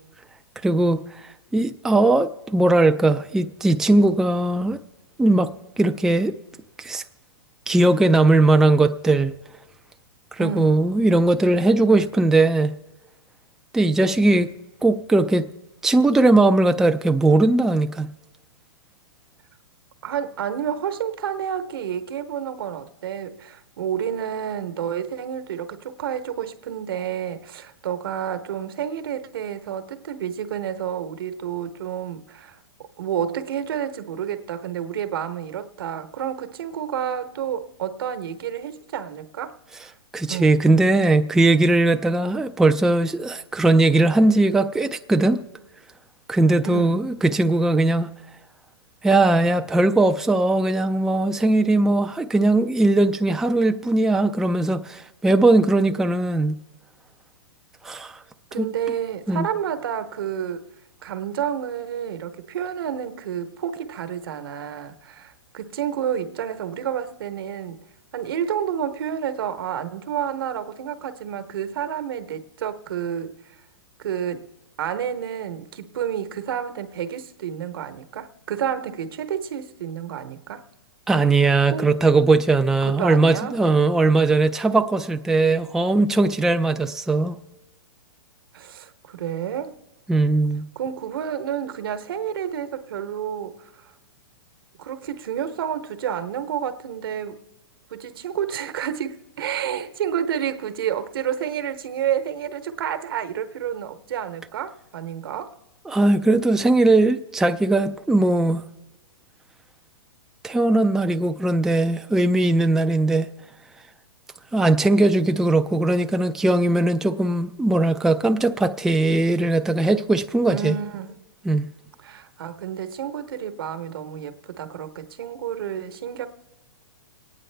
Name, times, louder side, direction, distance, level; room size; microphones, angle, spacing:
voice 1, 0.6-1.0 1.5-4.8 5.2-6.3 6.8-7.0 7.7-9.3 10.3-12.7 13.7-14.5 14.8-15.5 15.8-18.1 40.1-45.4 46.3-48.1 49.0-56.5 57.8-58.1 58.6-58.7 59.3-59.5 81.1-87.4 90.1-90.6 105.9-108.6 110.4-113.3 114.5-120.8 121.4-121.7, right 2 dB, 5° right, 0.3 m, -19 dB
voice 2, 10.4-10.7 20.0-32.6 33.0-39.6 40.3-40.6 46.6-47.0 58.5-60.7 61.0-67.8 68.1-73.3 74.0-74.5 74.8-80.6 81.7-81.8 82.8-83.5 88.5-89.8 90.7-93.7 94.8-97.4 97.9-105.5 120.5-121.2 122.0-126.3, right 9 dB, 65° right, 1.0 m, -30 dB
26.5 x 9.1 x 3.4 m
hypercardioid pair, 130°, 13 cm